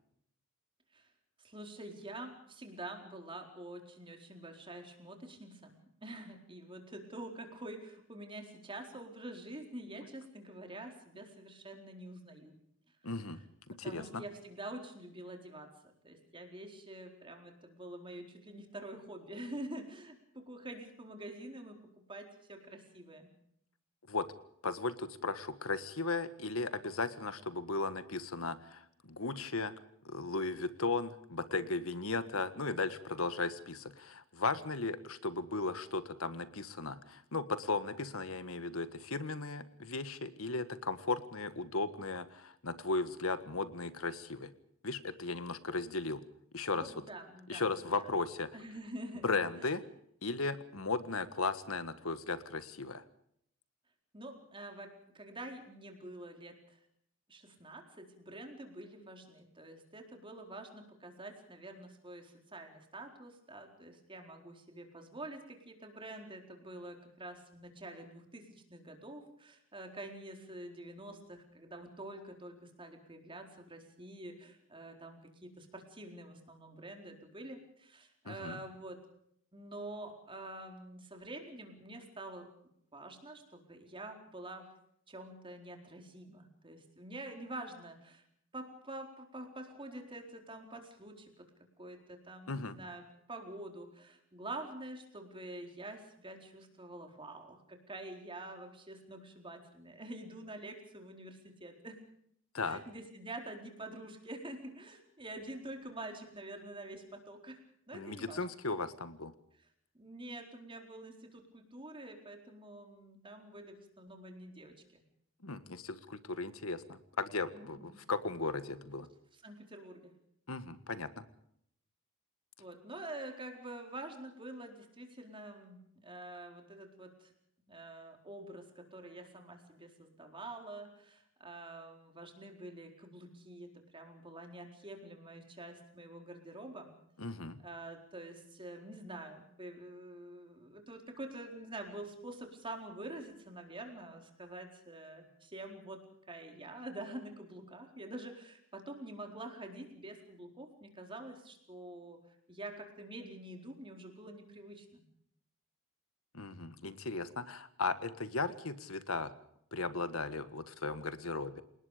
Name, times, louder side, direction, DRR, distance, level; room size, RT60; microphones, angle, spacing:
voice 1, 1.4-12.5 13.8-21.8 22.1-23.3 46.7-48.1 48.5-49.4 54.1-56.8 57.3-79.0 79.5-82.5 82.9-84.7 85.1-88.2 88.5-91.4 91.8-102.0 102.6-107.6 107.9-108.8 109.9-115.0 117.5-118.0 119.4-120.1 122.6-127.3 127.7-136.9 137.6-152.2 152.5-155.0, right 1 dB, 25° right, 3 dB, 4.4 m, -47 dB
voice 2, 13.0-14.2 24.1-24.3 24.6-29.7 30.0-44.5 44.8-46.2 46.5-46.9 47.5-48.5 49.2-49.8 50.2-53.0 78.2-78.6 92.5-92.8 102.5-102.8 107.9-109.3 115.4-119.1 120.5-121.2 137.2-137.6 156.3-159.3 159.7-161.6, left 3 dB, 85° left, 12 dB, 1.7 m, -36 dB
29.0 x 19.5 x 5.1 m, 0.70 s
head